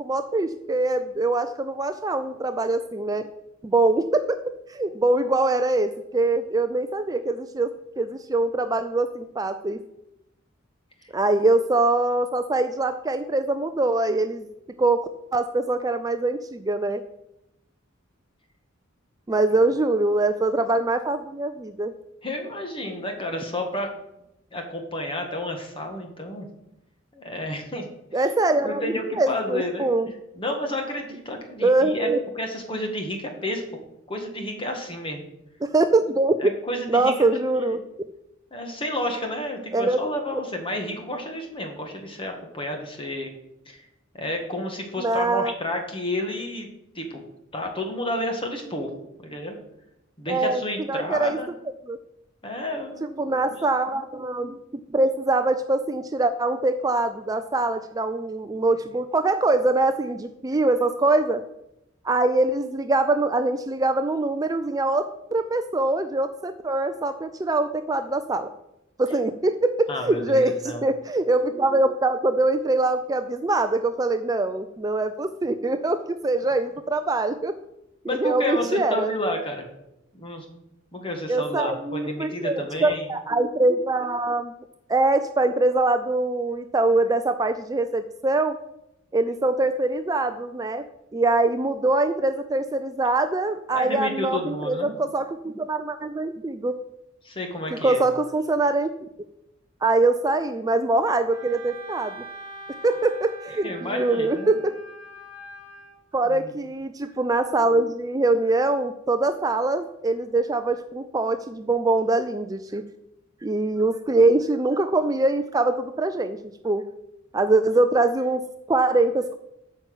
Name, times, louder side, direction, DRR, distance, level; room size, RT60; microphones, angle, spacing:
voice 1, 0.0-3.3 3.6-9.8 11.1-14.4 14.8-17.0 19.3-21.9 28.1-28.8 29.2-30.1 31.6-32.2 35.6-36.4 36.9-37.8 39.7-40.0 45.0-45.5 50.3-50.6 50.9-51.4 51.9-52.0 53.2-54.6 54.9-61.4 62.0-68.5 69.0-70.5 70.8-77.5 78.0-79.1 81.3-84.5 84.9-88.6 89.1-90.8 91.1-96.8 97.7-98.9 99.8-102.1 102.8-104.8 106.1-112.8 113.4-116.4 116.6-116.8 117.3-119.4, right 2 dB, 20° right, 9 dB, 0.4 m, -23 dB
voice 2, 22.2-23.9 24.5-26.5 27.1-27.8 28.6-30.0 30.3-32.1 32.4-33.8 34.1-35.2 36.4-37.8 38.5-43.3 43.7-43.8 44.1-46.7 47.0-47.2 47.5-48.9 49.2-49.6 50.2-51.5 52.4-53.5 69.9-70.8 78.0-79.7 80.1-80.5 80.9-83.1 93.7-94.9 97.2-98.1 103.6-104.5 106.2-106.6, left 1 dB, 25° left, 3 dB, 1.8 m, -31 dB
Wind instrument woodwind instrument, 101.3-105.9, right 2 dB, 45° left, 3.5 m, -42 dB
9.0 x 5.8 x 7.8 m, 0.85 s
head